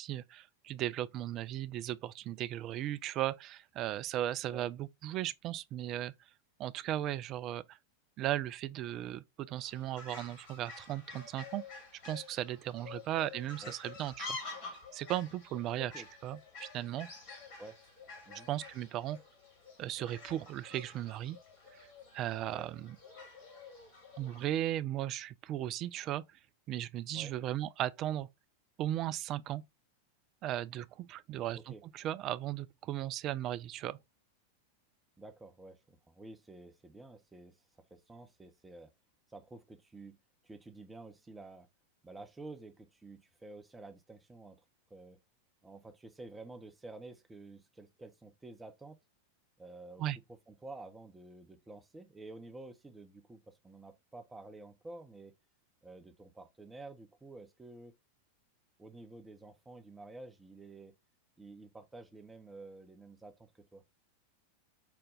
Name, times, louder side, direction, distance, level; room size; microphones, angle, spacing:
voice 1, 0.0-6.1 6.6-7.8 8.2-11.6 12.0-14.4 14.6-15.9 16.2-17.1 18.5-19.2 19.8-21.4 22.1-23.0 24.2-26.2 26.7-28.3 28.8-29.6 30.4-34.0 50.0-50.2, right 13 dB, 35° right, 0.3 m, -36 dB
Fowl, 9.6-24.4, left 4 dB, 45° left, 1.9 m, -49 dB
voice 2, 35.2-37.6 37.9-38.9 39.3-40.2 40.4-41.7 42.0-44.6 44.9-45.2 45.6-49.0 49.6-55.3 55.8-57.9 58.8-60.9 61.4-63.8, right 2 dB, 10° right, 0.7 m, -50 dB
5.1 x 2.2 x 3.7 m
figure-of-eight pair, 90°, 0 cm